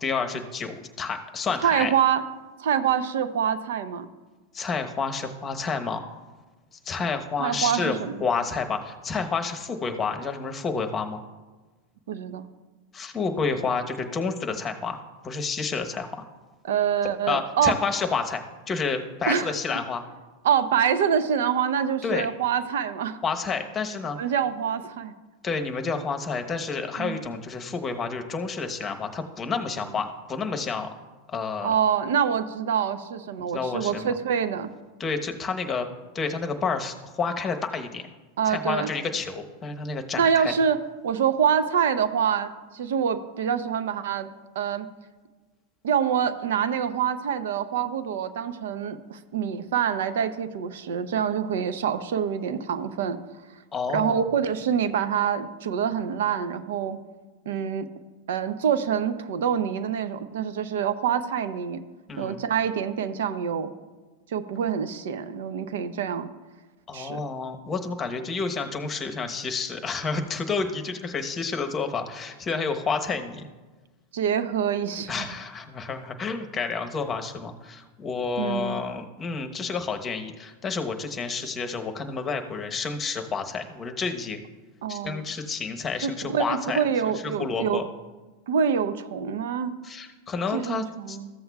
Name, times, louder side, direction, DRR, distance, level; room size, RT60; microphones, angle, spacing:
voice 1, 0.0-1.9 4.5-6.0 6.7-11.2 12.9-16.2 17.3-20.0 22.0-22.3 23.2-24.2 25.4-30.9 31.3-31.8 33.5-34.1 35.0-35.9 36.1-38.1 38.4-40.5 53.7-54.2 62.1-62.4 66.9-73.5 75.1-84.4 84.9-86.8 87.1-87.8 89.8-91.2, left 4 dB, 25° left, 6 dB, 1.0 m, -30 dB
voice 2, 1.6-2.2 2.6-4.1 7.4-8.2 12.1-12.5 16.6-17.7 19.3-19.5 20.4-23.2 24.2-25.1 27.0-27.3 31.6-34.7 38.4-38.9 40.1-40.8 41.0-44.3 44.6-44.9 45.8-53.2 53.9-57.0 57.5-57.9 58.3-61.8 62.2-63.7 64.3-66.3 66.9-67.2 74.1-75.2 78.4-78.8 84.8-85.2 86.0-87.8 88.5-89.7 90.5-91.3, right 8 dB, 75° right, 11 dB, 0.6 m, -26 dB
14.5 x 7.8 x 2.3 m, 1.3 s
hypercardioid pair, 105°, 0 cm